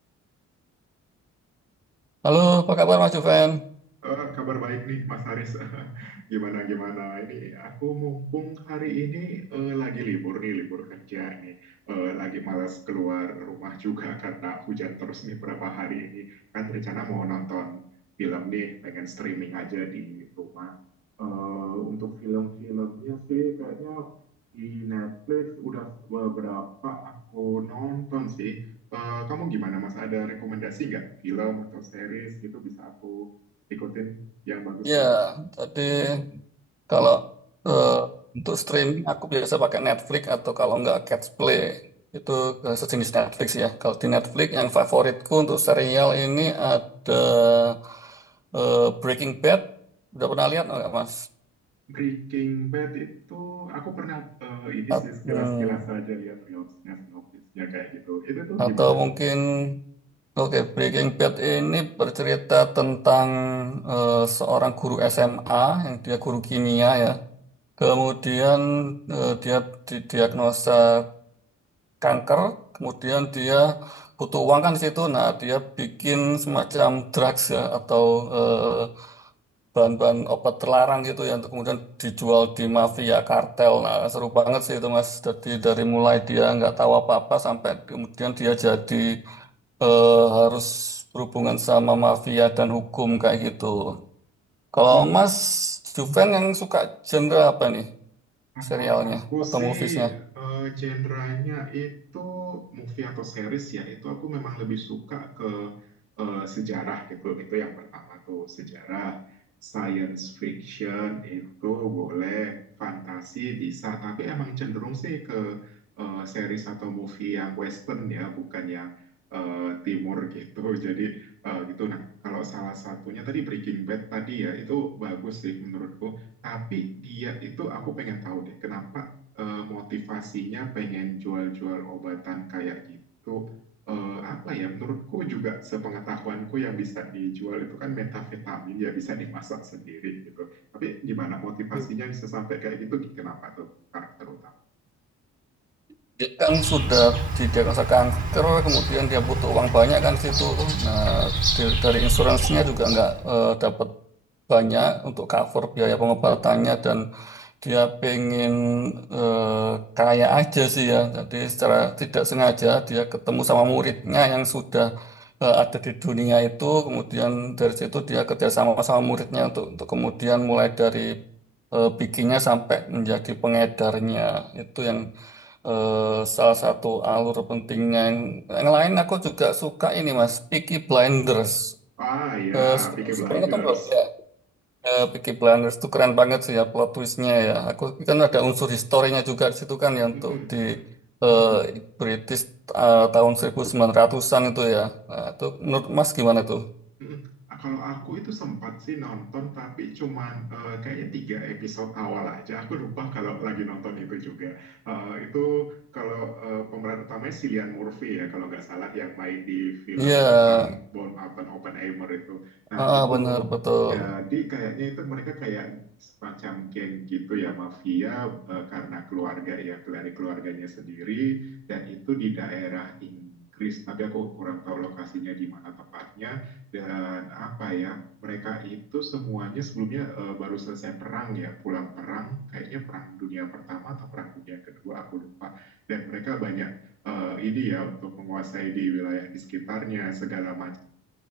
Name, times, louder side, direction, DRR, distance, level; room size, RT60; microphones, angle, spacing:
voice 1, 2.2-3.6 34.8-36.3 36.9-37.2 37.6-38.1 38.5-41.8 42.3-48.2 48.5-49.6 50.1-51.3 54.9-55.8 58.6-59.8 60.4-67.2 67.8-71.0 72.0-72.5 72.8-79.1 79.8-89.5 89.8-94.0 94.7-97.9 98.7-99.2 99.5-100.1 141.7-141.8 146.2-153.9 154.5-171.2 171.7-181.7 182.5-182.8 183.3-184.1 184.8-190.8 191.2-192.4 192.7-196.7 210.0-210.7 212.8-214.1, right 3 dB, 10° right, 10 dB, 0.6 m, -22 dB
voice 2, 4.0-17.8 18.2-20.8 21.2-24.1 24.5-28.6 28.9-33.3 33.7-34.2 34.5-35.2 51.9-57.2 57.5-59.0 94.9-95.0 98.5-105.9 106.2-129.1 129.3-133.0 133.3-133.5 133.9-143.7 143.9-144.5 182.0-183.9 190.1-190.8 197.0-197.2 197.5-213.5 213.9-236.7 237.0-240.8, right 7 dB, 80° right, -6 dB, 1.9 m, -32 dB
Bird vocalization bird call bird song, 146.5-153.2, right 3 dB, 25° right, 2.0 m, -25 dB
13.5 x 6.3 x 2.5 m, 0.64 s
cardioid pair, 90°, 30 cm